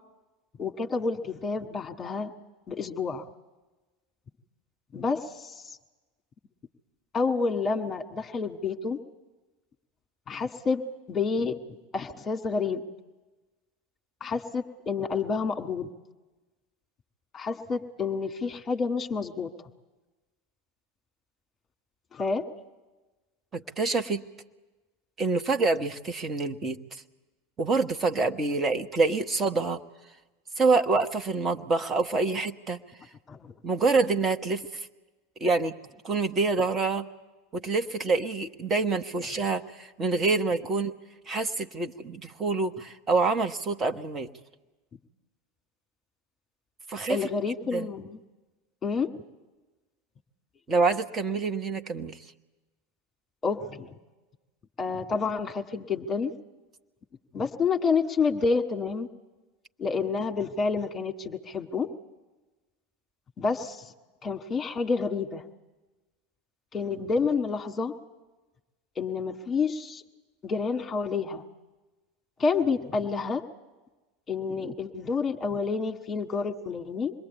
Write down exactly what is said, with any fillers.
وكتبوا الكتاب بعدها بأسبوع. بس أول لما دخلت بيته حست بإحساس غريب، حست إن قلبها مقبوض، حست إن في حاجة مش مظبوطة. ف فاكتشفت إنه فجأة بيختفي من البيت، وبرضه فجأة بيلاقي تلاقيه قصادها، سواء واقفة في المطبخ أو في أي حتة، مجرد إنها تلف يعني تكون مدية ظهرها وتلف تلاقيه دايما في وشها من غير ما يكون حست بدخوله أو عمل صوت قبل ما يدخل. فخافت الغريب في جدا. الم... مم؟ لو عايزة تكملي من هنا كملي. أوكي. آه طبعا خافت جدا، بس ما كانتش متضايقة تمام، لأنها بالفعل ما كانتش بتحبه. بس كان في حاجة غريبة، كانت دايما ملاحظة إن مفيش جيران حواليها. كان بيتقال لها إن الدور الأولاني فيه الجار الفلاني،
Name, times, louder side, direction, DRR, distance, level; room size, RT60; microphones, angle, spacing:
voice 1, 0.6-2.3 2.7-3.3 4.9-5.8 7.1-9.0 10.3-10.8 11.1-12.8 14.2-15.9 17.3-19.5 22.1-22.4 33.3-33.5 47.1-48.2 48.8-49.1 53.4-54.0 54.8-56.3 57.3-59.1 59.8-61.9 63.4-63.9 64.2-65.4 66.7-67.9 69.0-70.0 70.4-71.4 72.4-73.4 74.3-77.1, left 4 dB, 20° left, 5 dB, 1.9 m, -29 dB
voice 2, 23.5-24.2 25.2-27.0 27.6-29.8 30.6-32.8 33.6-34.9 35.4-35.7 36.0-37.1 37.5-40.9 41.3-44.3 46.9-47.2 47.7-47.9 50.7-52.2, right 3 dB, 20° right, 6 dB, 1.3 m, -26 dB
26.5 x 21.5 x 8.6 m, 1.2 s
figure-of-eight pair, 80°, 0 cm